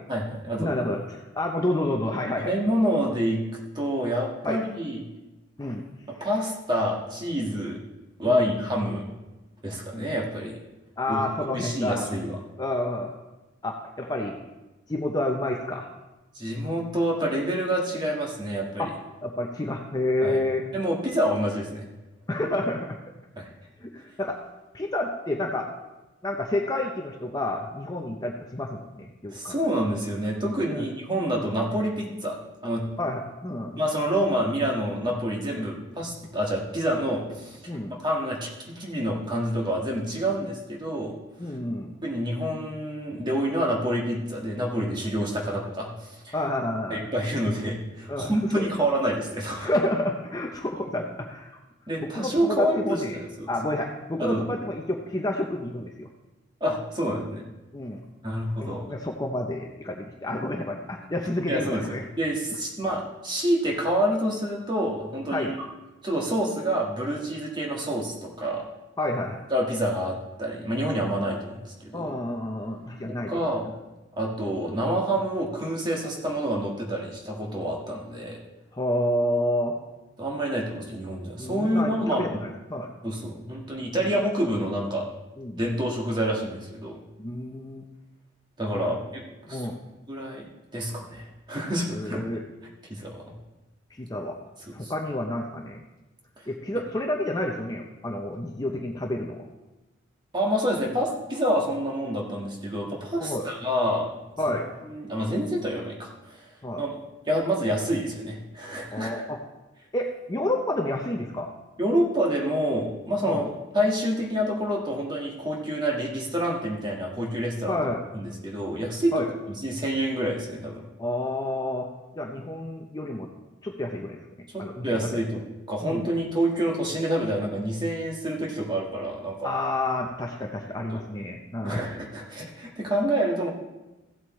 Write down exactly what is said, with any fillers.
はいはい。あと、なるほど。あ、もうどうぞどうぞ。はいはいはい。食べ物でいくと、やっぱはい。り、うん。パスタ、チーズ、ワイン、ハムですかね、やっぱり。おい、ああ、その辺おいしい安が。いは。うん。あ、やっぱり、地元はうまいっすか？地元はやっぱレベルが違いますね、やっぱり。あ、やっぱり違う。はい。へえ。でも、ピザは同じですね。はい。なんか、ピザってなんか、なんか世界一の人が日本にいたりとかしますもんね。よく考そうなんですよね。特えて。に日本だとナポリピッツァ。あの、はいはい。うん。まあそのローマ、ミラノ、ナポリ全部パスタ、あ、じゃあピザの、まあ、うん。パンの生地の感じとかは全部違うんですけど、うん。特に日本で多いのはナポリピッツァで、ナポリで修行した方とかはいはいはいっぱいいるので、はい。本当に変わらないですね。そうなんだ。で、多僕の友少変わる達もね、かもしれないです。あ、ごめんなさい。僕あの友達も一応ピザ職にいるんですよ。あ、そうなんですね。うん。なるほでも、ね、ど。そこまでって感じでして、あ、ごめんなさい。あ、じゃあ続いや、けてください。ごめん。そうです。で、しまあ、強いて変わるとすると、本当に、はい。ちょっとソースがブルーチーズ系のソースとか、はいはい。がピザがあったり、まあ、日本にはあんまないと思うんですけど、ああ、じゃとないですね。か、あと、生ハムを燻製させたものが乗ってたりしたことはあったので、はあ、あんまりないと思うんですけど、日本じゃ。そういうのが、ない、食べたことないまあ、です。はそうそう、本当にイタリア北部のなんか、い。うん。伝統食材らしいんですけど、うーん。だから、え、そうん。のぐらいですかね。えー、ピザは。ピザは、そうそう。他には何ですかね。え、ピザ、それだけじゃないですよね。あの、日常的に食べるのは。あ、まあそうですね。パス、ピザはそんなもんだったんですけど、やっぱパスタはが、い。はい。あ、まあ、全然とは言わないか。まあ、はい。いや、まず安いですよね。あーあ、え、ヨーロッパでも安いんですか？ヨーロッパでも、まあそはの、大衆的なところと本当に高級なレストランテみたいな高級レストい。ランとかあるんですけど、安いとこはい。ろにせんえんぐらいですね、多分。ああ、じゃあ日本よりもちょっと安いぐらいですね。あの、ちょっと一緒に食べ安いるとか、と。う本当にん。東京の都心で食べたらなんかにせんえんする時とかあるから、なんか、ああ、確かに確かにありますね。うん。って考えると、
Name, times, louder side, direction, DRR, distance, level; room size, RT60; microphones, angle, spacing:
voice 1, 0.0-0.7 2.4-3.4 3.7-5.0 6.2-7.8 8.2-9.0 9.6-10.6 11.1-11.2 11.5-12.3 16.3-18.9 20.2-20.4 20.7-21.9 23.4-23.5 29.3-32.4 32.6-32.9 33.8-37.8 38.0-41.1 42.0-46.3 46.9-49.7 51.9-53.5 54.2-54.5 56.6-57.4 58.2-58.9 61.5-61.8 62.2-65.5 66.0-68.6 69.5-72.1 73.3-73.6 74.2-78.4 80.2-82.4 83.0-85.1 85.6-87.0 88.6-89.7 90.1-90.5 90.7-92.2 92.9-93.2 94.7-94.9 100.3-104.1 104.5-104.6 104.9-106.4 106.8-106.9 107.2-109.2 111.8-113.5 113.7-117.8 118.1-120.8 124.5-125.4 125.7-129.5 130.9-131.0 131.6-133.5, equal, 25° right, -1 dB, 1.6 m, -27 dB
voice 2, 0.6-2.5 4.4-4.6 5.6-5.9 6.2-6.3 8.2-8.5 9.9-10.1 11.0-12.0 12.6-13.1 13.6-14.4 14.9-15.9 18.8-18.9 19.2-20.7 22.3-23.0 23.8-24.4 24.7-25.7 26.2-29.6 30.7-30.8 31.4-31.5 33.0-33.8 35.5-35.6 37.7-37.9 41.4-42.0 46.3-47.0 48.1-48.7 49.6-51.6 52.0-53.2 53.5-56.1 57.7-58.1 58.6-62.0 65.3-65.5 69.0-69.4 71.9-73.4 78.7-79.8 81.4-83.0 85.4-85.6 87.2-87.9 88.7-88.9 89.5-89.8 91.9-92.4 93.9-94.4 94.7-95.8 96.5-99.5 103.2-103.5 104.4-104.7 106.6-106.8 108.9-109.4 109.9-111.5 113.2-113.5 117.7-118.0 119.1-119.3 121.0-121.9 122.2-123.3 123.6-124.2 124.6-125.1 125.8-126.1 129.4-131.9 132.4-132.5, left 1 dB, 20° left, 2 dB, 0.7 m, -29 dB
15.0 x 8.0 x 3.2 m, 1.0 s
head